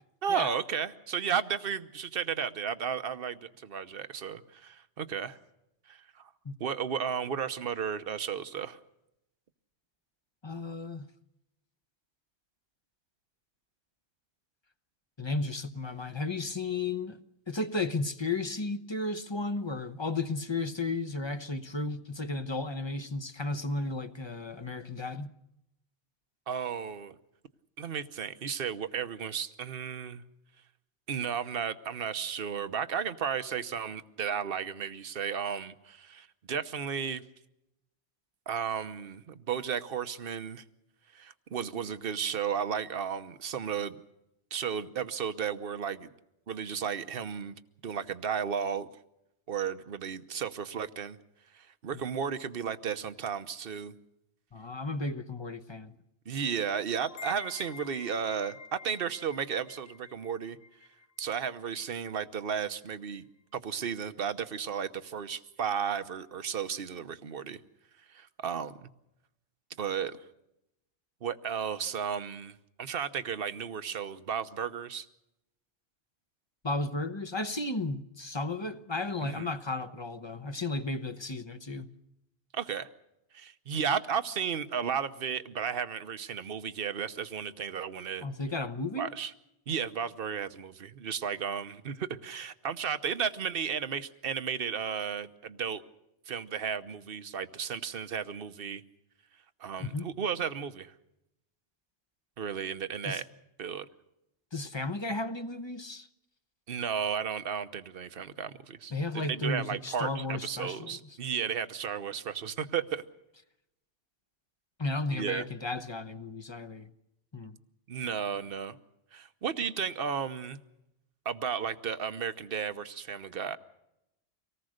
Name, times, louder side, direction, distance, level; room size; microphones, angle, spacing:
voice 1, 0.2-5.4 5.9-6.3 6.6-8.8 26.5-27.2 27.8-30.2 31.1-37.2 38.5-40.6 41.1-44.0 44.5-46.1 46.5-47.6 47.8-48.9 49.5-51.2 51.5-53.9 56.3-60.6 61.2-63.3 63.5-67.6 68.1-68.9 69.8-70.2 71.2-75.1 79.2-79.5 82.5-82.9 83.3-88.2 89.0-89.3 89.7-95.8 96.3-98.8 99.6-100.9 102.4-103.2 103.6-103.9 106.7-113.0 115.1-115.4 117.9-118.8 119.1-120.6 121.2-123.6, right 7 dB, 60° right, 1.2 m, -34 dB
voice 2, 10.4-11.1 15.2-17.2 17.5-25.3 54.5-55.9 76.6-81.9 88.2-89.1 99.8-100.1 103.0-103.2 104.5-106.1 108.9-111.0 114.8-116.9 117.3-117.5, left 3 dB, 25° left, 0.9 m, -34 dB
sound 1, 57.0-62.4, left 5 dB, 55° left, 1.9 m, -48 dB
25.0 x 18.5 x 6.5 m
omnidirectional pair, 1.1 m